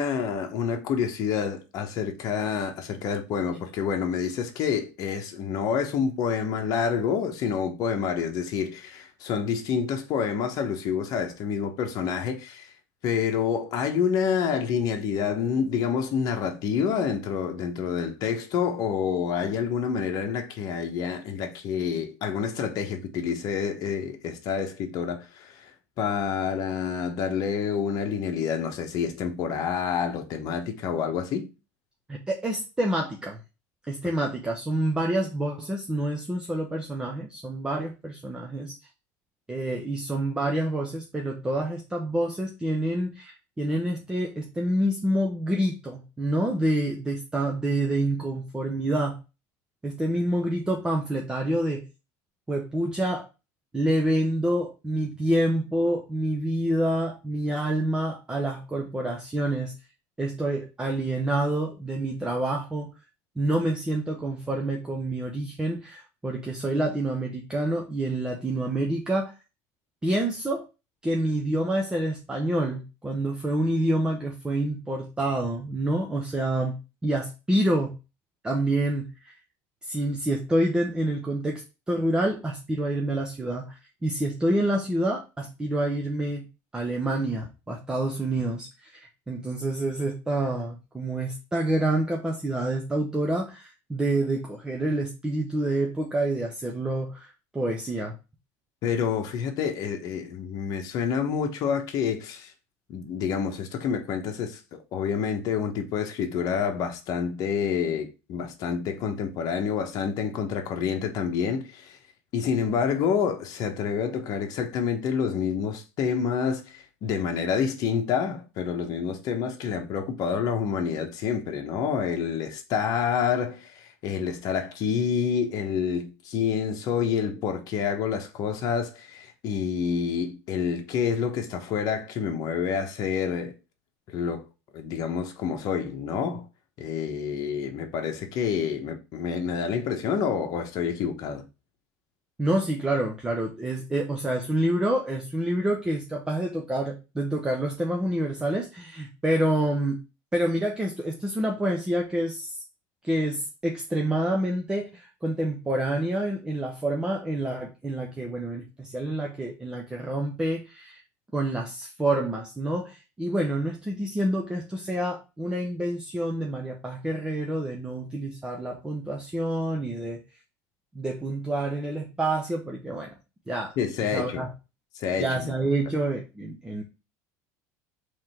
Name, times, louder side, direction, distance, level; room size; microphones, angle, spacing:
voice 1, 0.0-12.7 13.0-25.7 26.0-31.5 34.0-34.1 98.8-102.5 102.9-112.0 112.3-133.5 134.1-134.4 134.7-136.5 136.8-141.4 173.8-174.4 174.9-175.5, left 7 dB, 50° left, 1.0 m, -28 dB
voice 2, 32.1-33.4 33.8-38.8 39.5-49.2 49.8-51.8 52.5-53.3 53.7-59.7 60.2-62.9 63.4-69.3 70.0-70.7 71.0-76.8 77.0-77.9 78.4-79.3 79.8-86.4 86.7-98.1 142.4-150.0 150.3-152.6 153.0-161.0 161.3-170.2 170.9-173.1 173.5-174.5 175.2-176.8, right 1 dB, 10° right, 0.7 m, -27 dB
3.7 x 3.2 x 4.4 m
supercardioid pair, 125°, 8 cm